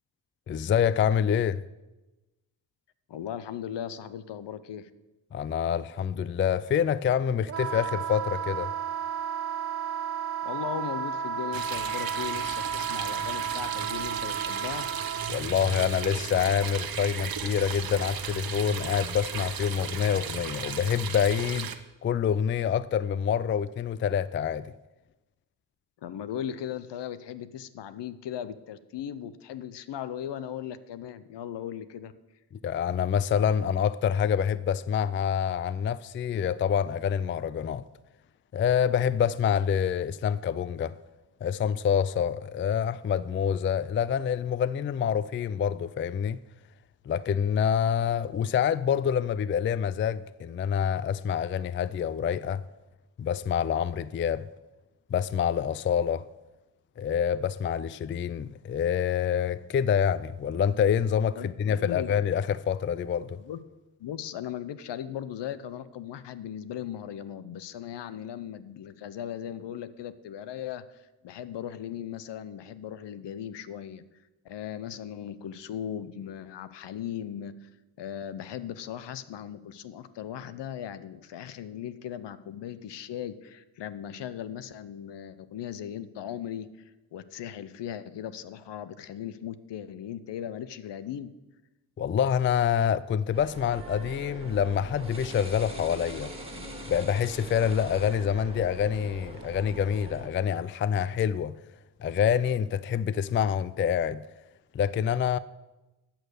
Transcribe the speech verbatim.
ازيك عامل ايه؟ والله الحمد لله يا صاحبي، انت اخبارك ايه؟ انا الحمد لله. فينك يا عم مختفي اخر فترة كده؟ والله هو موجود في الدنيا. انت اخبارك ايه؟ لسه بتسمع الاغاني بتاعتك دي اللي انت بتحبها؟ والله انا لسه عامل قايمة كبيرة جدا على التليفون، قاعد بسمع فيهم اغنية اغنية، وبحب اعيد كل اغنية اكتر من مرة واتنين وتلاتة عادي. طب ما تقول لي كده، انت بقى بتحب تسمع مين كده بالترتيب، وبتحب تسمع له ايه وانا اقول لك كمان؟ يلا قول لي كده. يعني انا مثلا انا اكتر حاجة بحب اسمعها عن نفسي هي طبعا اغاني المهرجانات. أه بحب اسمع لاسلام كابونجا، عصام صاصة، أه احمد موزة، الاغاني المغنيين المعروفين برضو، فاهمني؟ لكن آه، وساعات برضو لما بيبقى ليا مزاج ان انا اسمع اغاني هادية ورايقة، بسمع لعمرو دياب، بسمع لأصالة، آه، بسمع لشيرين، آه، كده يعني. ولا انت ايه نظامك في الدنيا في الاغاني اخر فترة دي برضو؟ بص بص انا ما اكدبش عليك، برضو زيك انا رقم واحد بالنسبه لي المهرجانات. بس انا يعني لما الغزاله زي ما بقول لك كده بتبقى رايقه، بحب اروح لمين مثلا؟ بحب اروح للقديم شويه. آه مثلا ام كلثوم، آه عبد الحليم. آه بحب بصراحه اسمع ام كلثوم اكتر واحده، يعني في اخر الليل كده مع كوبايه الشاي، لما اشغل مثلا آه، اغنيه زي انت عمري واتسحل فيها كده، بصراحه بتخليني في مود تاني. انت ايه بقى، مالكش في القديم؟ والله انا كنت بسمع القديم لما حد بيشغله حواليا، ب- بحس فعلا لا، اغاني زمان دي اغاني اغاني جميله، اغاني الحانها حلوه، اغاني انت تحب تسمعها وانت قاعد. لكن انا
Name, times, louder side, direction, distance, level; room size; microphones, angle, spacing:
voice 1, 0.5-1.6 5.3-8.7 15.3-21.7 22.0-24.7 32.6-37.8 38.5-40.9 41.4-46.4 47.1-52.6 53.2-54.4 55.1-56.2 57.0-63.4 92.0-96.3 96.9-101.5 102.0-104.2 104.7-105.4, left 8 dB, 30° left, 0.3 m, -26 dB
voice 2, 3.1-4.9 10.4-14.9 26.0-32.1 61.4-62.1 63.4-63.6 64.0-74.0 74.4-77.7 78.0-91.3, left 10 dB, 70° left, 0.8 m, -38 dB
Wind instrument woodwind instrument, 7.5-15.3, right 7 dB, 30° right, 0.5 m, -32 dB
sound 1, 11.5-21.8, right 7 dB, 55° right, 1.0 m, -35 dB
sound 2, 93.3-100.3, right 1 dB, 15° right, 2.3 m, -42 dB
9.1 x 7.8 x 6.6 m
cardioid pair, 60°, 44 cm